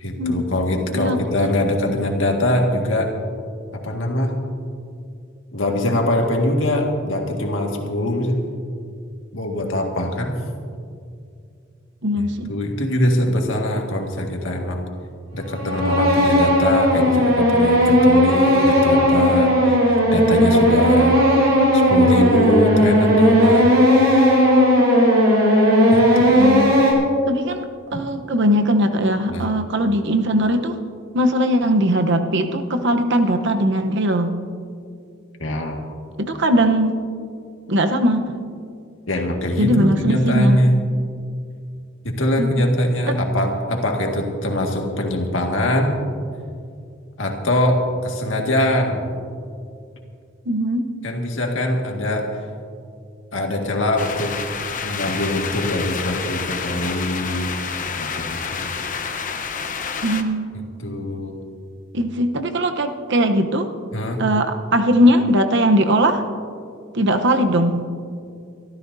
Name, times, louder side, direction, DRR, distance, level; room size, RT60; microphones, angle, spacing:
voice 1, 0.0-3.1 3.7-4.3 5.5-8.4 9.3-10.4 12.5-14.8 15.3-21.2 21.7-23.7 25.9-26.6 27.9-28.0 29.3-29.5 35.4-35.8 39.1-40.7 42.0-46.0 47.2-49.0 51.0-52.3 53.3-54.3 54.8-57.6 58.0-58.7 60.5-61.4 63.9-64.2, left 1 dB, 70° left, 1 dB, 1.9 m, -22 dB
voice 2, 12.0-12.5 26.4-26.8 27.3-27.6 27.9-30.8 31.1-34.3 36.2-37.0 37.7-38.3 39.6-40.6 42.4-42.6 43.1-43.2 50.5-50.9 60.0-60.5 61.9-63.7 64.2-66.2 66.9-67.8, equal, 65° right, 6 dB, 0.9 m, -19 dB
sound 1, 15.4-26.9, equal, 90° right, 3.5 m, -15 dB
sound 2, 54.0-60.2, left 6 dB, 40° left, 0.9 m, -29 dB
24.5 x 13.5 x 2.7 m, 2.4 s
head